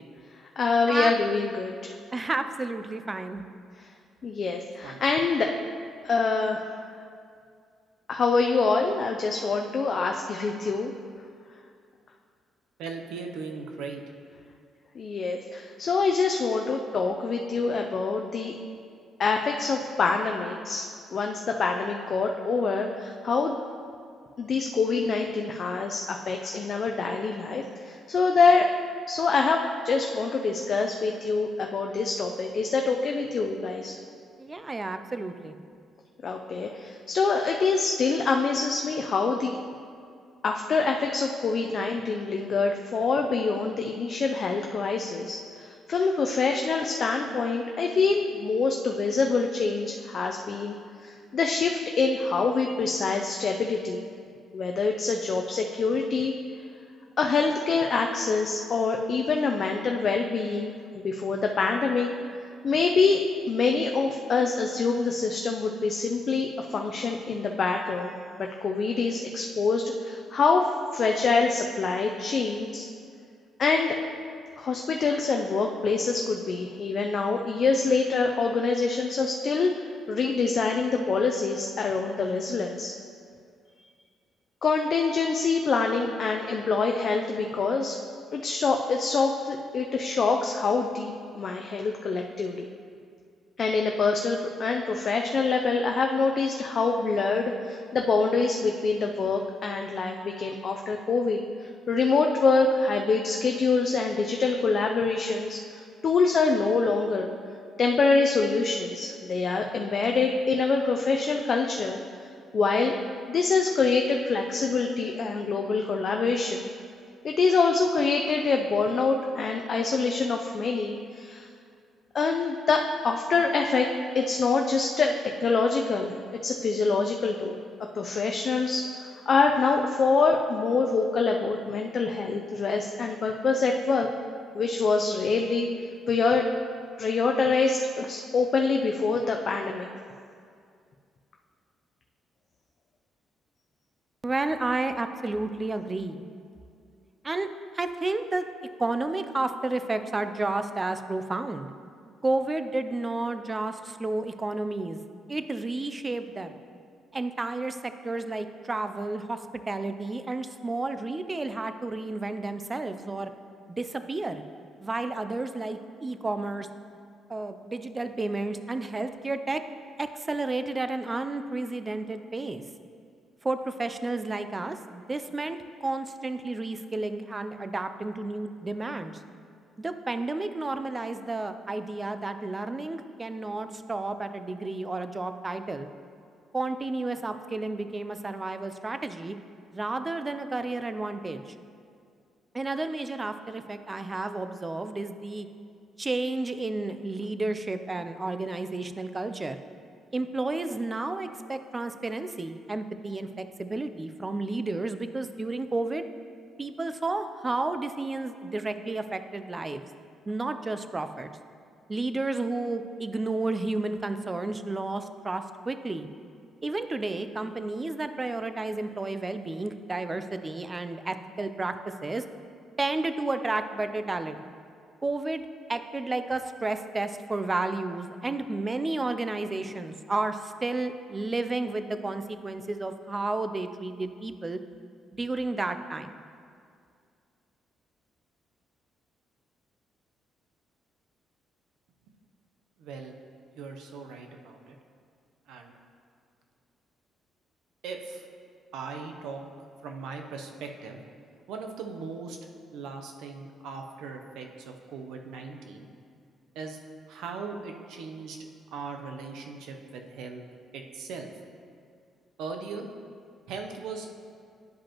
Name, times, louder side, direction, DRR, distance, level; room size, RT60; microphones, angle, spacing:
voice 1, 0.6-1.9 3.8-3.9 4.2-5.5 6.0-6.6 8.1-10.9 15.0-18.5 19.2-23.6 24.4-28.7 29.1-34.0 36.2-39.6 40.4-50.8 51.0-54.0 54.5-56.3 57.2-62.1 62.6-63.2 63.5-68.1 68.4-72.9 73.6-74.0 74.6-82.9 84.6-88.0 88.3-92.7 93.6-107.3 107.8-112.0 112.5-112.9 113.3-116.7 117.2-121.5 122.1-123.9 124.1-125.1 125.4-126.1 126.4-127.6 127.9-134.1 134.5-135.7 136.1-136.5 137.0-139.9, left 4 dB, 50° left, 2 dB, 0.4 m, -25 dB
voice 2, 2.1-3.4 34.4-35.5 144.2-146.2 147.2-147.5 147.7-148.4 148.8-151.7 152.2-155.0 155.3-156.6 157.1-159.4 159.7-163.3 163.7-164.4 164.8-166.7 167.3-169.6 170.0-172.6 173.4-179.1 179.8-185.9 186.5-189.3 189.7-191.4 192.5-195.5 196.0-199.6 200.1-206.0 206.6-209.8 210.3-211.3 211.9-216.1 216.6-221.8 222.0-222.2 222.8-224.4 225.0-234.6 235.1-236.1, right 2 dB, 25° right, 9 dB, 0.4 m, -31 dB
voice 3, 12.8-14.0 242.8-243.1 243.6-244.7 245.5-245.7 247.8-248.2 248.7-249.4 249.8-251.0 251.5-252.4 252.7-255.9 256.6-256.8 257.1-258.4 258.7-260.4 260.7-261.3 262.4-262.9 263.5-264.1, right 4 dB, 85° right, 4 dB, 0.6 m, -39 dB
10.5 x 5.0 x 2.9 m, 2.3 s
cardioid pair, 90°, 0 cm